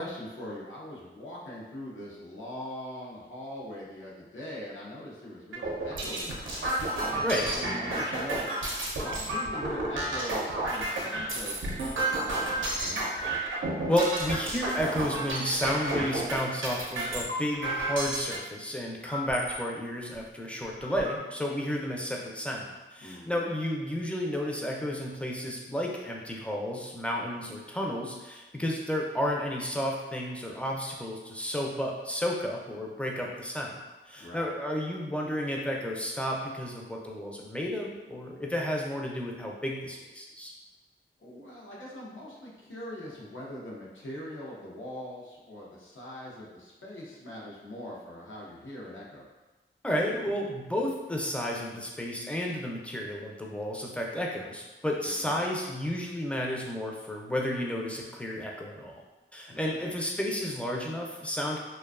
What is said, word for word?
Question for you. I was walking through this long hallway the other day, and I noticed it was really echoey. Great. Well, we hear echoes when sound waves bounce off of a big, hard surface and come back to our ears after a short delay, so we hear them as separate sound. Mm-hmm. Now, you usually notice echoes in places like empty halls, mountains, or tunnels, because there aren't any soft things or obstacles to soak up, soak up or break up the sound. Right. Now, are you wondering if echoes stop because of what the walls are made of, or if it has more to do with how big the space is? Well, I guess I'm mostly curious whether the material of the walls or the size of the space matters more for how you hear an echo. All right, well, both the size of the space and the material of the walls affect echoes, but size usually matters more for whether you notice a clear echo at all. And if a space is large enough, sound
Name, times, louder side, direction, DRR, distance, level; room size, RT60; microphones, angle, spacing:
voice 1, 0.0-6.7 7.0-8.4 9.0-13.4 23.0-23.4 34.1-34.5 41.2-49.3 55.0-55.4 59.5-59.9, left 1 dB, 85° left, -5 dB, 0.7 m, -42 dB
sound 1, 5.5-18.4 19.0-19.6 20.1-20.2 20.5-21.2, right 2 dB, 85° right, 0.5 m, -31 dB
voice 2, 13.9-40.5 49.8-59.0 59.3-61.6, equal, 5° left, -1 dB, 0.4 m, -32 dB
2.5 x 2.2 x 2.3 m, 1.1 s
cardioid pair, 45°, 20 cm